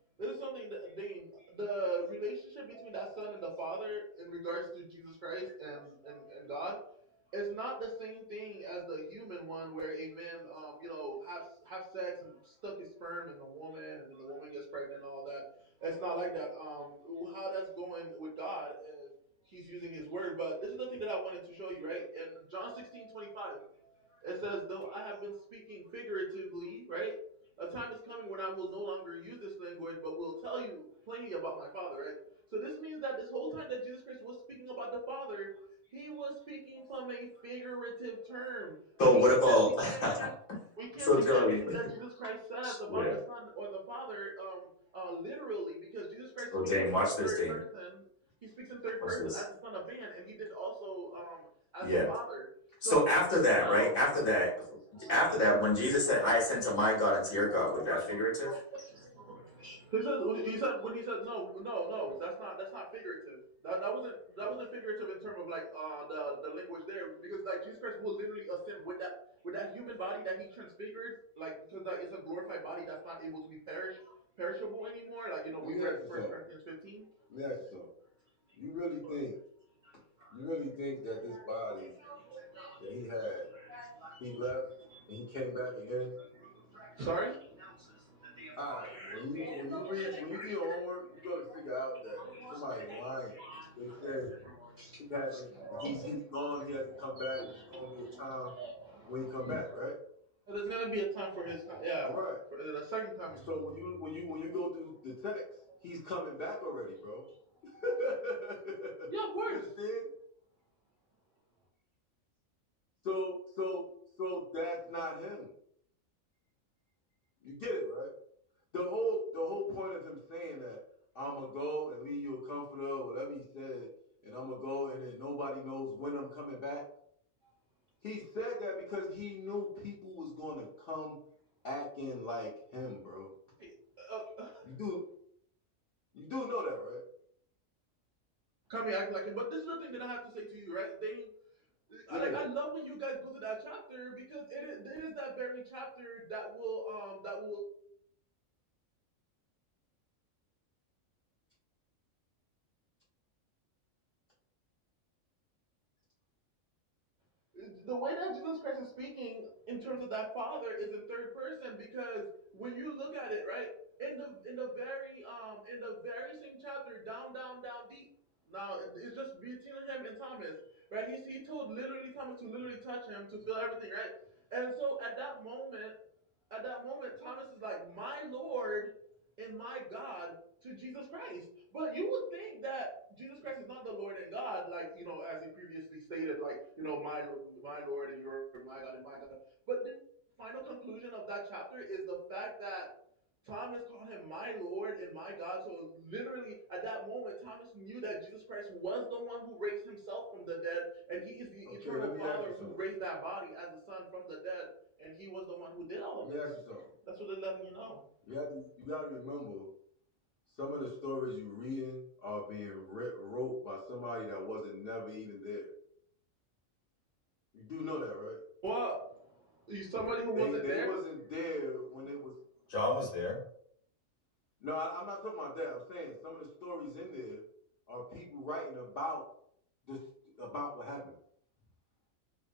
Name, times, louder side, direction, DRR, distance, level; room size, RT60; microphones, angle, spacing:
voice 1, 0.2-6.8 7.3-15.4 15.8-19.1 19.5-23.6 24.2-27.1 27.6-32.1 32.5-35.5 35.9-38.8 39.0-40.3 40.8-44.7 44.9-48.0 48.4-51.5 51.7-52.4 52.8-53.9 54.9-56.2 57.5-58.6 58.9-69.1 69.4-77.1 79.0-79.2 79.8-80.4 81.3-81.7 82.0-84.4 84.9-85.2 86.4-90.5 91.5-91.6 92.1-96.1 97.1-99.6 100.5-102.2 102.5-103.5 107.6-107.8 109.1-109.6 133.6-134.7 138.7-141.3 141.9-147.6 157.5-162.2 162.5-163.7 164.0-168.1 168.5-170.5 170.9-174.1 174.5-175.9 176.5-178.9 179.4-180.3 180.6-181.5 181.7-189.3 189.7-189.9 190.4-192.9 193.4-204.7 205.0-206.4 207.1-208.0 218.6-219.0 219.4-221.0, right 2 dB, 55° right, -4 dB, 0.5 m, -40 dB
voice 2, 2.7-3.4 5.7-6.3 22.7-23.4 24.0-24.1 75.6-76.4 77.3-77.9 78.6-79.3 80.3-81.9 82.8-83.5 84.2-84.6 85.1-86.1 88.6-92.2 92.5-93.4 93.8-94.3 95.0-95.5 95.8-97.4 97.7-98.5 99.1-99.9 102.0-102.4 103.5-105.4 105.8-107.2 107.8-109.1 109.5-110.1 113.0-113.8 114.2-115.5 117.4-118.1 118.7-120.8 121.1-123.9 124.2-126.8 128.0-131.2 131.6-133.3 134.7-135.0 136.1-137.0 142.1-142.4 201.7-202.8 206.2-206.9 208.3-209.7 210.6-215.7 217.5-218.4 220.3-222.3 224.6-227.4 227.9-229.2 229.9-230.0 230.4-231.2, left 1 dB, 60° left, -4 dB, 0.6 m, -39 dB
voice 3, 39.0-40.3 41.0-41.8 42.6-43.1 46.5-47.6 49.2-49.4 51.8-52.1 52.8-54.5 55.0-58.5 222.7-223.4, left 1 dB, 75° left, -5 dB, 1.0 m, -28 dB
2.6 x 2.1 x 2.5 m, 0.66 s
omnidirectional pair, 1.4 m